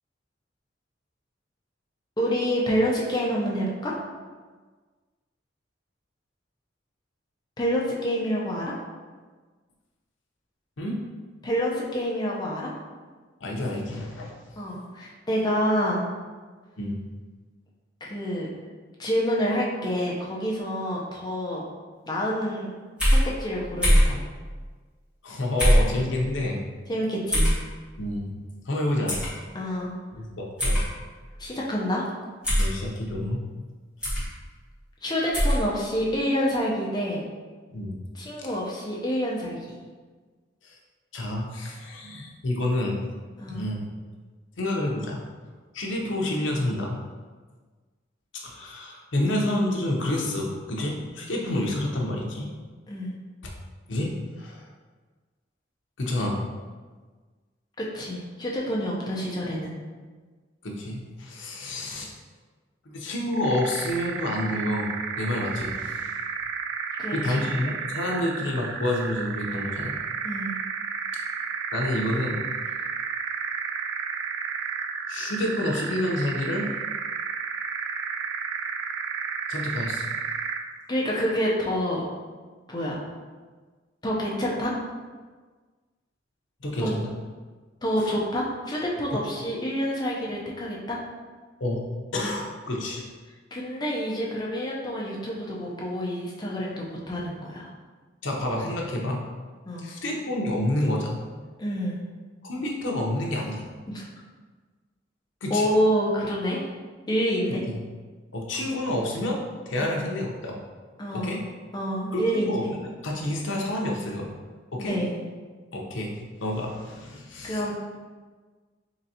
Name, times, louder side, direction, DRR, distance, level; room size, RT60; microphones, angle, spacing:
voice 1, 2.2-3.9 7.6-8.7 11.4-12.7 14.6-16.1 18.0-18.5 19.0-21.7 22.1-22.7 23.1-24.2 26.9-27.5 29.5-29.9 31.4-32.1 35.0-37.3 38.1-39.8 43.4-43.7 51.4-51.6 52.9-53.1 57.9-59.8 67.0-67.4 70.2-70.5 80.9-82.1 82.7-83.0 84.0-84.7 86.8-86.9 87.8-91.0 93.5-97.7 99.7-99.9 101.6-102.0 103.9-104.0 105.5-106.7 107.1-107.6 109.8-110.0 111.0-111.3 111.7-112.7 114.7-115.2 117.4-117.7, equal, 20° left, -4 dB, 0.6 m, -27 dB
voice 2, 13.4-14.3 14.7-14.8 16.8-17.0 25.2-26.6 28.0-28.3 28.7-29.2 30.1-30.8 32.6-33.4 37.7-38.0 40.6-40.8 41.1-43.0 43.5-43.8 44.6-45.2 45.7-46.9 48.3-52.5 53.9-54.1 54.4-54.6 56.0-56.4 60.6-62.1 62.9-64.9 65.2-66.1 67.1-69.9 71.7-72.4 75.1-76.7 79.5-80.1 86.6-87.0 88.0-88.1 89.1-89.2 91.6-91.8 92.1-93.0 98.2-99.2 99.8-101.2 102.4-103.7 105.4-105.7 107.5-107.8 108.3-109.4 109.7-110.5 111.1-111.4 112.1-112.6 113.0-114.3 114.7-115.0 115.7-116.1 116.4-117.6, left 1 dB, 80° left, -1 dB, 0.7 m, -28 dB
sound 1, 23.0-23.2 23.8-24.1 25.6-25.9 27.3-27.6 29.1-29.3 30.6-30.8 32.4-32.7 34.0-34.3 35.3-35.6, equal, 5° right, 1.5 m, -20 dB
sound 2, 63.3-80.8, right 6 dB, 80° right, 0.3 m, -32 dB
3.9 x 3.2 x 2.7 m, 1.4 s
head